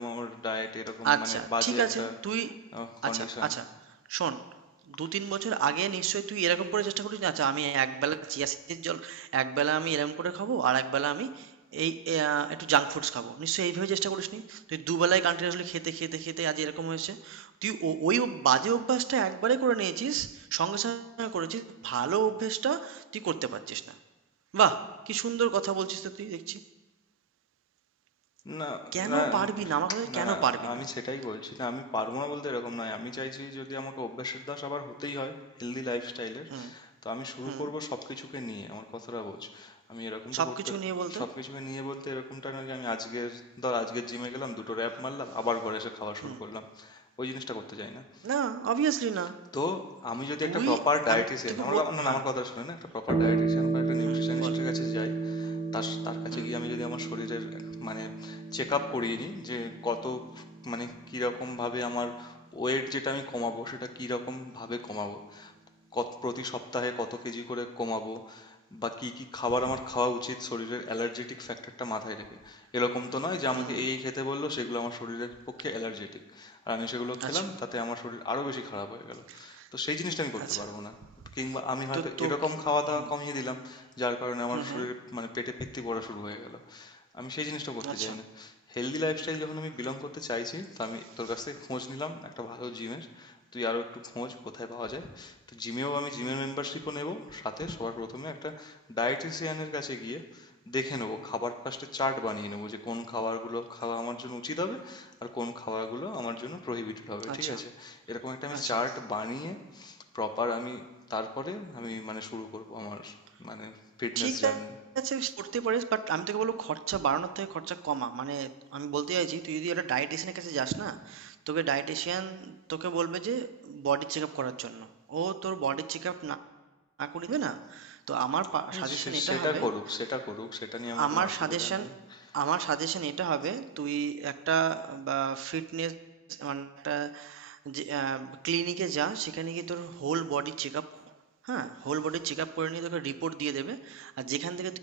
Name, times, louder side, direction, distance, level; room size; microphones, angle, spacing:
voice 1, 0.0-2.1 2.4-3.6 28.5-29.5 30.0-40.8 41.1-48.3 49.5-65.5 65.9-75.3 75.6-81.0 81.3-110.8 111.1-114.7 128.7-132.4, left 2 dB, 20° left, 0.4 m, -34 dB
voice 2, 1.0-2.5 3.0-3.7 4.1-4.5 4.9-24.0 24.5-26.6 28.9-30.8 36.5-36.7 37.5-37.7 40.3-41.3 46.2-46.4 48.2-49.4 50.4-50.8 51.1-51.2 51.6-52.2 54.0-54.6 56.3-56.5 73.5-73.8 77.2-77.4 79.3-79.7 80.4-80.7 81.9-82.3 84.5-84.9 87.8-88.2 107.3-107.6 108.5-108.8 114.2-114.6 115.0-126.4 127.0-129.7 130.9-132.0 132.3-135.9 136.3-141.0 141.4-144.8, right 8 dB, 65° right, 0.3 m, -30 dB
sound 1, 53.1-61.9, right 4 dB, 10° right, 0.9 m, -32 dB
8.6 x 5.3 x 5.3 m
head